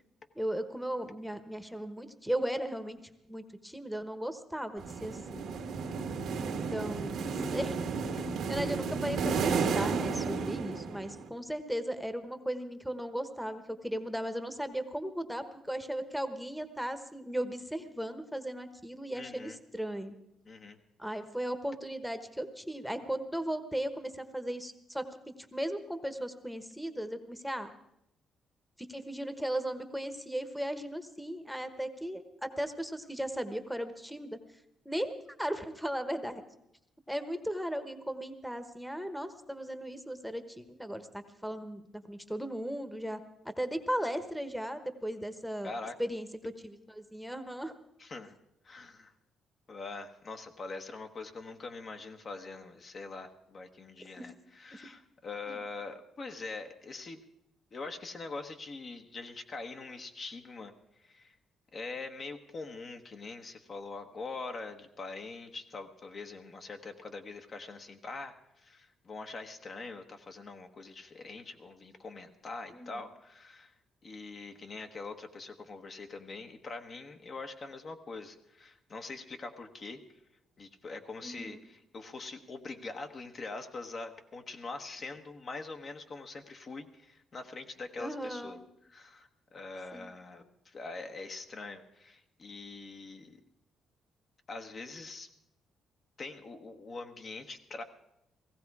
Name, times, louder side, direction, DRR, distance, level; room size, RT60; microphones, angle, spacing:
voice 1, 0.4-3.0 3.3-5.4 6.4-7.8 8.1-8.2 8.5-20.2 21.0-27.7 28.9-34.4 34.8-36.4 37.1-43.2 43.6-45.7 46.0-46.3 46.6-47.7 54.2-54.3 54.7-54.8 55.5-55.6 72.7-73.0 81.2-81.6 88.0-88.6 89.9-90.1, equal, ahead, 8 dB, 1.1 m, -37 dB
sound 1, 4.8-11.3, right 5 dB, 75° right, 1.5 m, -33 dB
voice 2, 19.1-19.6 20.5-20.8 45.6-45.9 48.0-48.3 48.6-49.1 49.7-57.2 57.7-61.3 61.7-73.7 74.0-80.0 80.6-88.6 88.9-93.4 94.5-95.3 96.2-97.8, left 3 dB, 45° left, 5 dB, 1.2 m, -43 dB
17.0 x 15.5 x 4.8 m, 0.83 s
cardioid pair, 90°, 0 cm